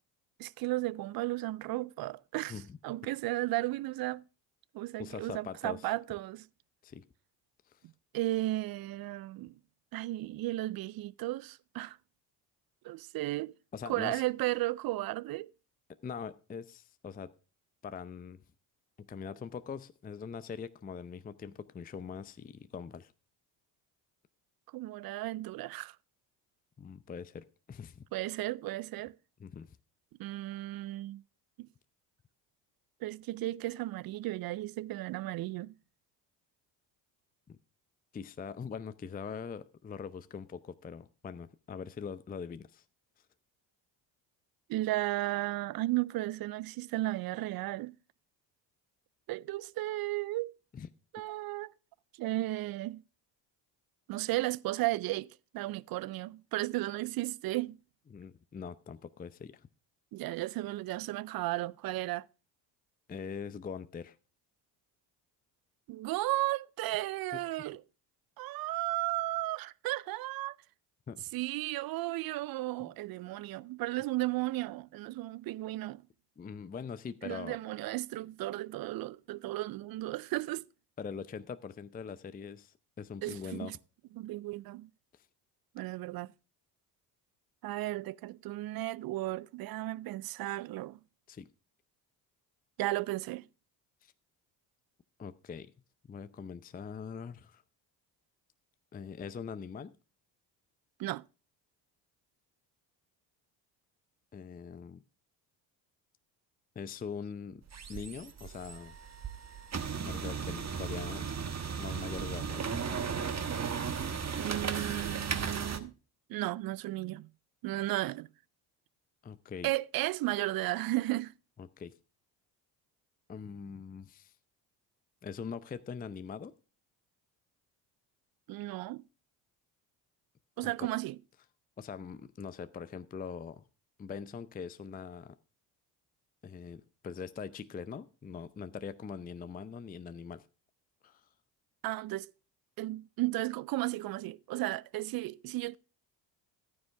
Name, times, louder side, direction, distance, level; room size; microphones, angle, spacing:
voice 1, 0.4-4.2 4.7-6.5 7.8-9.6 9.9-12.0 12.8-13.5 13.9-15.5 24.7-26.0 28.1-29.2 30.2-31.2 31.6-31.7 33.0-35.7 44.7-47.9 49.3-50.5 51.1-51.7 52.2-53.0 54.1-57.8 60.1-62.3 65.9-67.8 68.4-70.6 71.3-76.0 77.2-80.7 83.2-83.8 84.1-84.9 85.7-86.3 87.6-91.0 92.8-93.5 101.0-101.3 114.4-115.9 116.3-117.3 117.6-118.3 119.6-121.3 128.5-129.0 130.6-131.2 141.8-142.3 142.8-145.8, right 17 dB, 50° right, 0.4 m, -34 dB
voice 2, 5.0-5.9 6.8-7.0 7.7-7.8 13.7-14.2 16.0-17.3 17.8-18.4 19.0-23.1 26.8-28.0 29.4-29.8 37.5-37.6 38.1-42.8 50.7-50.9 58.1-59.7 63.1-64.2 67.3-67.4 71.1-71.4 72.8-72.9 76.4-77.6 81.0-83.8 85.1-85.3 91.3-91.5 94.0-94.1 95.2-95.7 96.1-97.6 98.9-99.9 104.3-105.0 106.8-107.6 107.9-109.0 110.0-111.3 111.8-112.7 119.2-119.7 121.6-121.9 123.3-124.3 125.2-126.5 130.6-130.9 131.8-133.6 134.0-135.4 136.4-140.5 141.0-141.3, left 6 dB, 20° left, 0.5 m, -42 dB
sound 1, 107.6-115.8, right 6 dB, 30° right, 1.3 m, -36 dB
11.5 x 9.5 x 3.3 m
hypercardioid pair, 60°, 50 cm